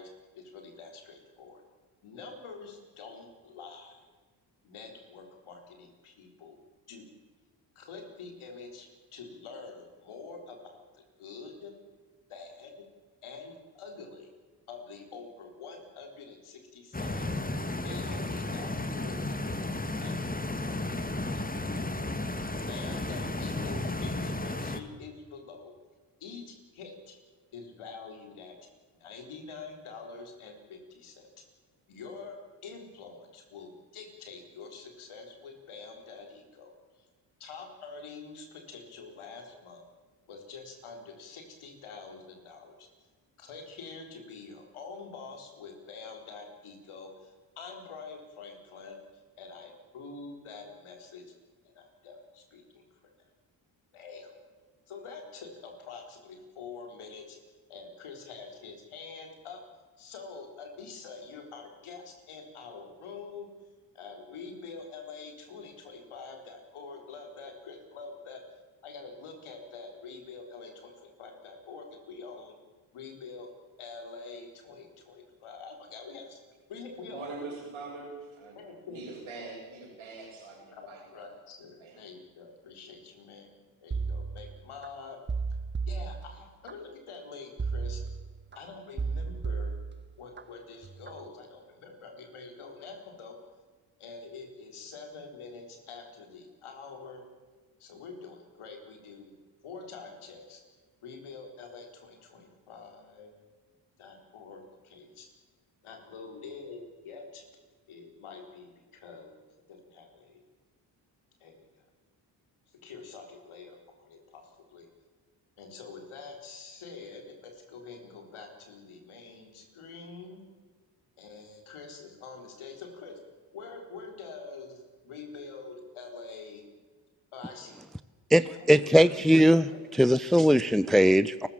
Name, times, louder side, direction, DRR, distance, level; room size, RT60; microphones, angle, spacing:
voice 1, 0.0-1.6 2.0-4.0 4.6-6.6 6.9-7.1 7.8-10.8 11.2-11.7 12.3-12.7 13.2-14.3 14.7-17.3 17.8-19.6 20.0-22.0 22.7-25.7 26.2-27.2 27.5-28.5 29.0-31.3 31.9-36.7 37.4-39.8 40.3-42.9 43.4-49.0 49.4-51.2 51.6-52.8 53.2-53.3 53.9-54.4 54.9-57.4 57.7-59.6 60.0-63.5 63.9-68.4 68.8-72.5 72.9-73.5 73.8-76.4 76.7-77.4 78.5-79.0 80.8-85.2 85.9-88.0 88.6-89.7 90.2-93.4 94.0-97.2 97.8-99.3 99.6-100.6 101.0-103.3 104.0-105.3 105.8-107.4 107.9-109.4 109.7-110.4 111.4-111.7 112.8-114.9 115.6-120.4 121.2-123.2 123.5-126.6 127.3-127.8 128.6-130.0, left 4 dB, 80° left, 4 dB, 4.2 m, -46 dB
Stream, 16.9-24.8, left 2 dB, 15° left, 2.2 m, -33 dB
voice 2, 77.1-81.3 81.8-82.0, right 3 dB, 75° right, 0 dB, 7.4 m, -43 dB
sound 1, 83.9-84.9 85.3-86.7 87.6-88.6 89.0-90.4 90.8-91.2, right 4 dB, 20° right, 0.9 m, -34 dB
voice 3, 128.3-129.6 130.0-131.5, equal, ahead, 15 dB, 0.6 m, -20 dB
29.0 x 14.0 x 7.3 m, 1.3 s
supercardioid pair, 45°, 49 cm